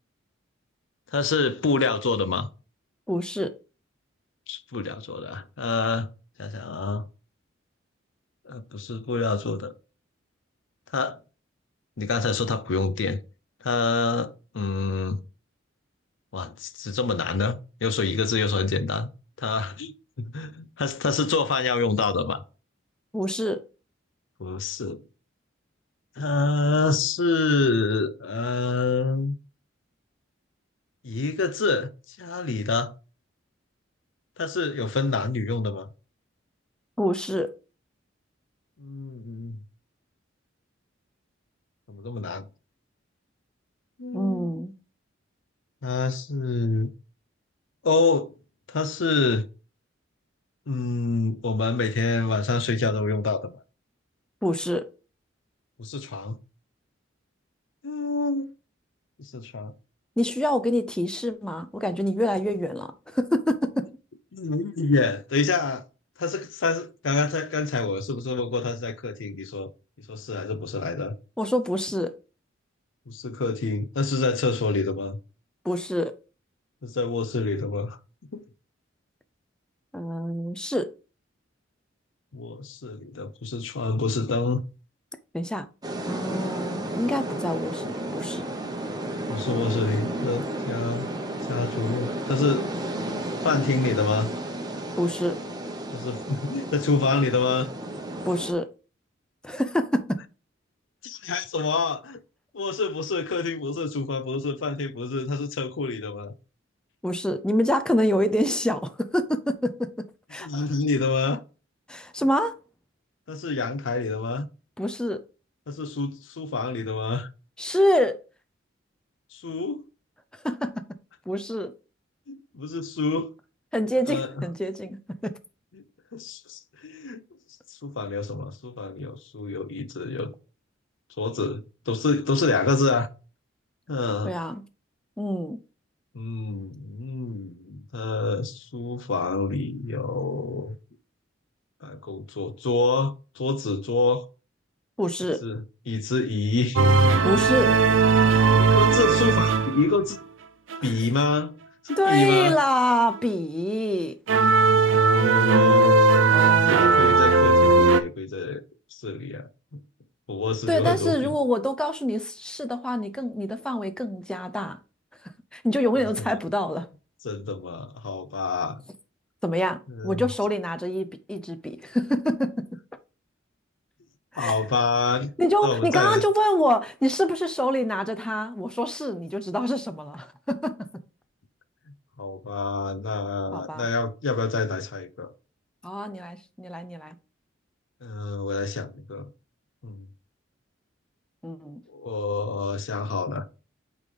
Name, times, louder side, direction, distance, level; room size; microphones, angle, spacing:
voice 1, 1.1-2.5 4.5-6.1 6.4-7.1 8.5-9.7 10.9-11.2 12.0-13.2 13.6-15.2 16.3-19.1 19.4-22.4 24.4-25.0 26.2-29.3 31.0-32.9 34.4-35.9 38.8-39.6 41.9-42.5 44.0-44.5 45.8-46.9 47.8-48.3 48.7-49.4 50.7-53.6 55.8-56.4 57.8-58.5 59.2-59.7 64.3-65.8 66.2-69.7 70.1-71.2 73.1-75.2 76.8-78.0 78.3-78.4 82.3-84.6 89.3-91.1 91.5-92.7 93.4-94.3 95.9-97.7 101.0-102.2 102.5-106.3 110.4-111.4 113.3-114.5 115.7-117.3 119.3-119.8 122.3-123.3 124.1-124.3 126.1-127.2 127.8-130.3 131.2-133.1 133.9-134.3 136.1-140.8 141.8-144.2 145.4-147.0 148.2-150.2 150.8-151.5 151.8-152.5 154.9-158.6 158.9-159.8 160.3-161.3 166.3-166.4 167.2-168.8 169.9-170.2 174.4-175.3 175.6-176.3 182.2-185.3 188.0-189.3 189.8-190.0 191.9-193.5, left 3 dB, 70° left, 0.6 m, -27 dB
voice 2, 3.1-3.5 23.1-23.6 37.0-37.5 44.1-44.7 54.4-54.9 60.2-63.9 71.4-72.1 75.6-76.1 79.9-80.9 85.3-85.7 86.0-88.5 95.0-95.4 98.3-98.7 99.4-100.2 107.0-110.1 110.3-110.6 111.9-112.5 114.8-115.2 117.6-118.2 120.4-120.9 121.3-121.7 123.7-125.4 134.2-134.6 135.2-135.6 145.0-145.4 147.2-147.8 150.8-150.9 152.0-154.2 156.3-157.3 160.7-164.8 165.5-166.9 169.4-172.7 174.3-174.5 175.4-180.9 183.5-183.8 185.8-187.2 191.4-191.8, equal, 5° left, 0.4 m, -26 dB
sound 1, 85.8-98.5, right 1 dB, 20° right, 0.9 m, -32 dB
sound 2, 146.8-150.2 150.7-150.8 151.9-152.0 154.3-158.0, right 4 dB, 75° right, 0.5 m, -18 dB
8.5 x 3.9 x 3.3 m
head